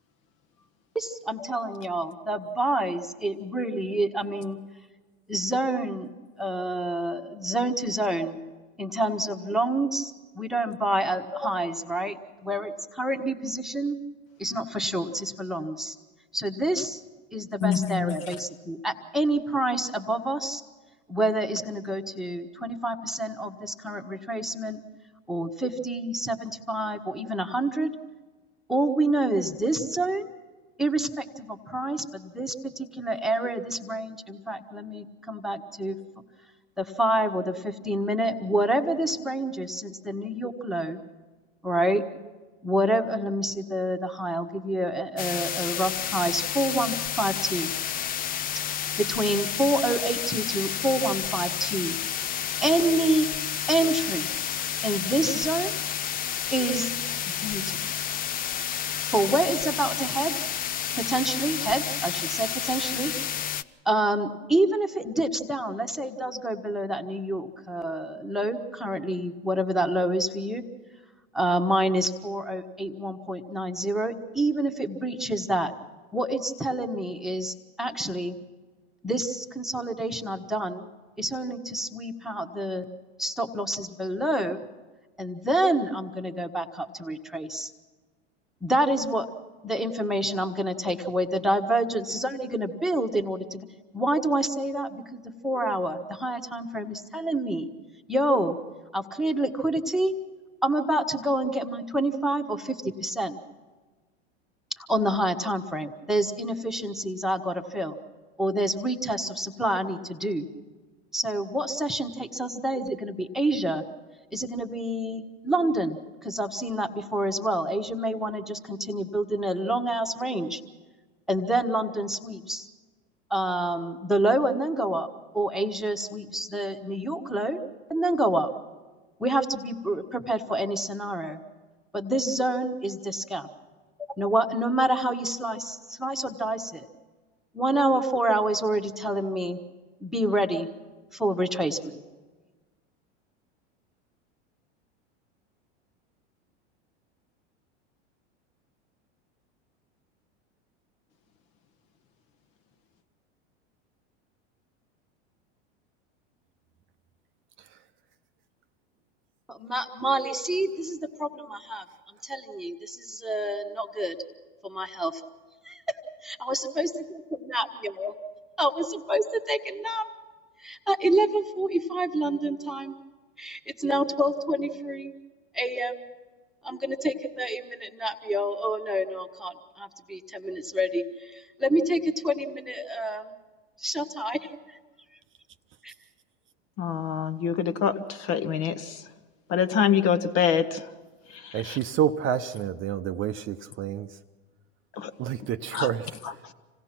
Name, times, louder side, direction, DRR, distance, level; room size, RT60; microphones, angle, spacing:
voice 1, 0.9-4.6 5.3-6.1 6.4-8.4 8.8-12.2 12.4-14.0 14.4-15.9 16.3-17.0 17.3-20.6 21.1-24.8 25.3-27.9 28.7-30.3 30.8-36.0 36.8-41.0 41.6-42.0 42.6-47.7 49.0-52.0 52.6-53.3 53.7-54.3 54.8-55.7 56.5-56.9 57.2-57.8 59.0-60.3 61.0-63.1 63.8-70.6 71.3-75.7 76.1-78.3 79.0-80.8 81.2-82.9 83.2-84.6 85.2-87.7 88.6-89.3 89.6-93.7 93.9-97.7 98.1-98.6 98.9-100.1 100.6-103.4 104.9-108.0 108.4-110.4 111.1-113.8 114.3-120.6 121.3-122.7 123.3-125.1 125.3-127.6 127.9-128.5 129.2-131.4 131.9-133.5 134.2-136.9 137.5-139.6 140.0-140.7 141.1-142.0 159.5-161.8 162.2-164.2 164.6-165.2 165.6-165.8 166.2-168.1 168.6-170.0 170.6-172.9 173.4-175.1 175.5-176.0 176.6-183.3 183.8-184.5 185.8-185.9, right 1 dB, ahead, 4 dB, 1.3 m, -27 dB
voice 2, 17.6-18.2 186.8-189.0 189.5-190.9 191.3-191.8 195.0-195.1 195.7-195.9, left 8 dB, 45° left, 10 dB, 1.1 m, -25 dB
sound 1, 45.2-63.6, left 9 dB, 25° left, 0.5 m, -30 dB
voice 3, 191.5-194.2 195.2-196.5, right 9 dB, 35° right, 9 dB, 0.7 m, -29 dB
26.5 x 16.5 x 6.0 m, 1.3 s
hypercardioid pair, 105°, 34 cm